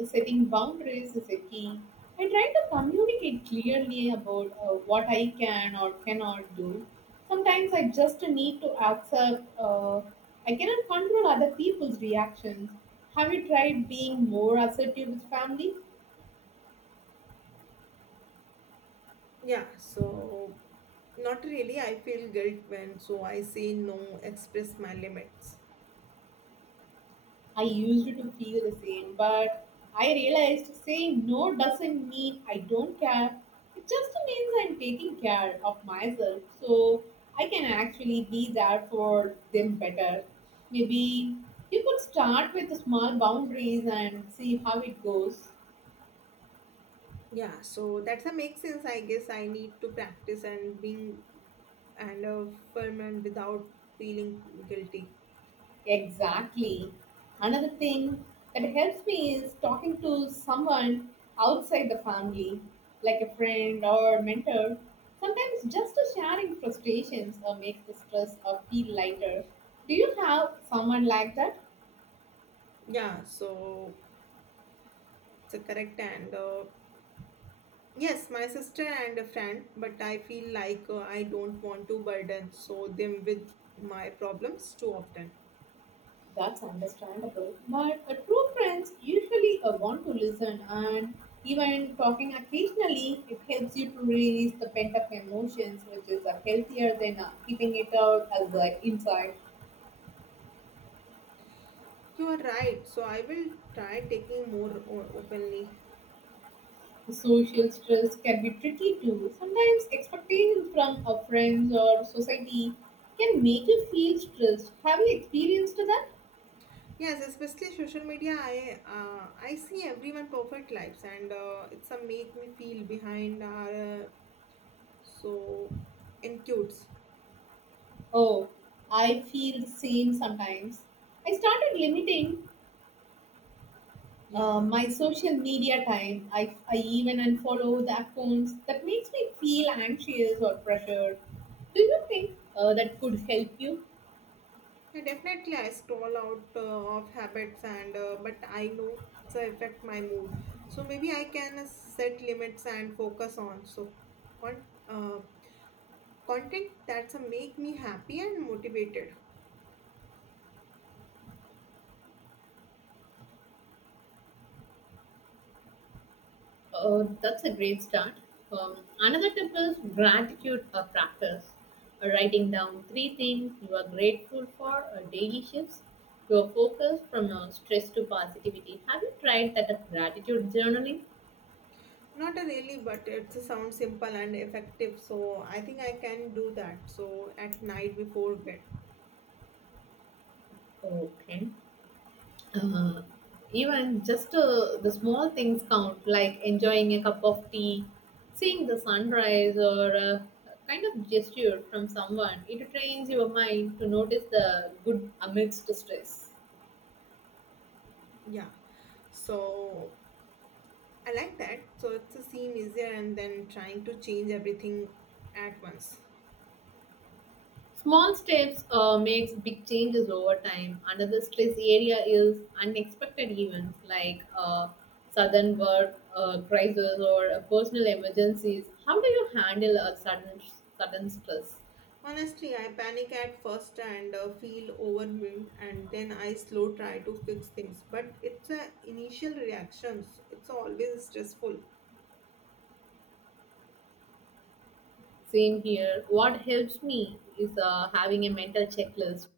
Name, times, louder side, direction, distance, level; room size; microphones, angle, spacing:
voice 1, 0.0-1.8 2.2-6.8 7.3-10.0 10.5-12.7 13.2-15.7 27.6-29.6 29.9-33.4 33.9-37.0 37.3-40.2 40.7-41.4 41.7-45.3 55.9-56.9 57.4-58.2 58.5-61.0 61.4-62.6 63.0-64.8 65.2-67.7 68.1-69.4 69.9-71.5 86.4-91.1 91.4-93.2 93.5-99.3 107.1-112.7 113.2-116.1 125.7-125.8 128.1-128.5 128.9-130.7 131.2-132.4 134.3-141.2 141.7-142.3 142.6-143.8 150.3-150.4 166.7-168.1 168.5-171.4 172.0-175.7 176.3-181.0 190.8-191.5 192.5-193.0 193.5-197.8 198.4-200.2 200.7-206.0 217.8-224.7 225.2-230.4 230.8-231.4 245.3-247.1 247.4-249.2, right 5 dB, 35° right, 1.0 m, -28 dB
voice 2, 19.4-20.6 21.2-25.6 40.5-40.6 45.5-45.6 47.3-51.2 51.9-53.7 54.0-55.1 72.9-74.0 75.5-76.7 78.0-85.3 86.4-86.5 86.8-87.0 90.8-90.9 101.4-101.8 102.2-105.8 116.6-124.1 125.0-125.7 126.2-126.9 134.3-135.2 144.9-154.0 154.4-155.6 156.3-159.2 181.7-188.6 208.2-210.0 211.0-214.9 215.3-216.0 231.8-241.6, right 9 dB, 55° right, 0.5 m, -36 dB
11.5 x 9.1 x 5.6 m
cardioid pair, 90°, 20 cm